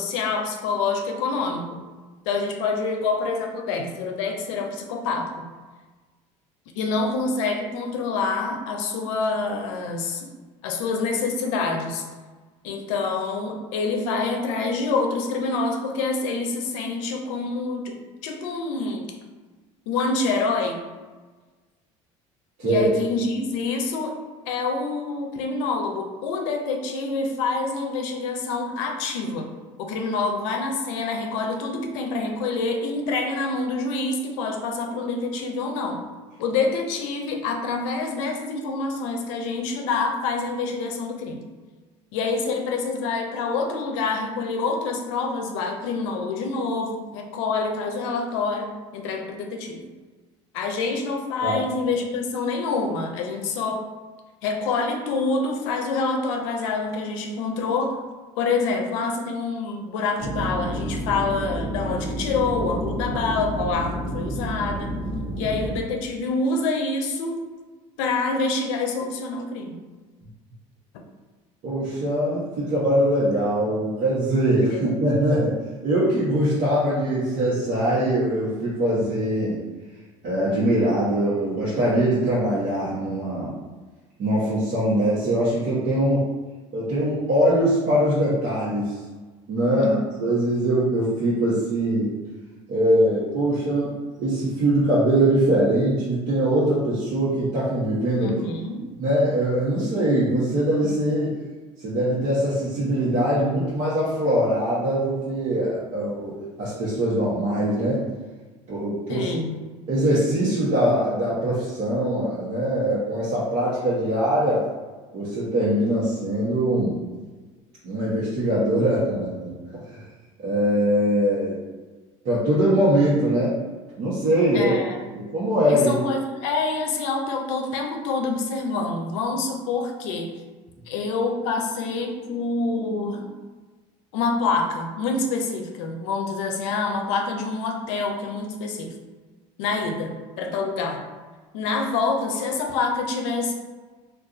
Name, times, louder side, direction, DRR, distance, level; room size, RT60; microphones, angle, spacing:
voice 1, 0.0-1.8 2.3-5.5 6.8-10.3 10.6-12.0 12.6-19.1 19.9-20.8 22.6-29.5 29.8-36.0 36.4-41.4 42.1-49.8 50.5-53.8 54.4-58.0 58.4-65.0 65.4-67.4 68.0-69.8 74.7-74.8 89.7-90.3 98.2-98.9 109.1-109.6 124.5-125.0 125.7-130.3 130.9-133.3 134.1-138.9 139.6-141.0 141.5-143.5, left 3 dB, 80° left, 3 dB, 0.5 m, -26 dB
sound 1, 60.2-65.8, right 1 dB, 35° right, 0.6 m, -30 dB
voice 2, 71.6-75.6 75.8-79.6 80.2-83.5 84.2-86.2 86.7-89.0 89.5-92.1 92.7-93.9 94.2-98.3 99.0-101.3 101.8-108.0 108.7-109.3 109.9-114.7 115.1-117.0 117.8-120.0 120.4-121.6 122.2-123.6 124.0-124.8 125.1-126.0, right 1 dB, 60° right, -9 dB, 1.0 m, -22 dB
2.4 x 2.3 x 3.8 m, 1.3 s
supercardioid pair, 85°, 16 cm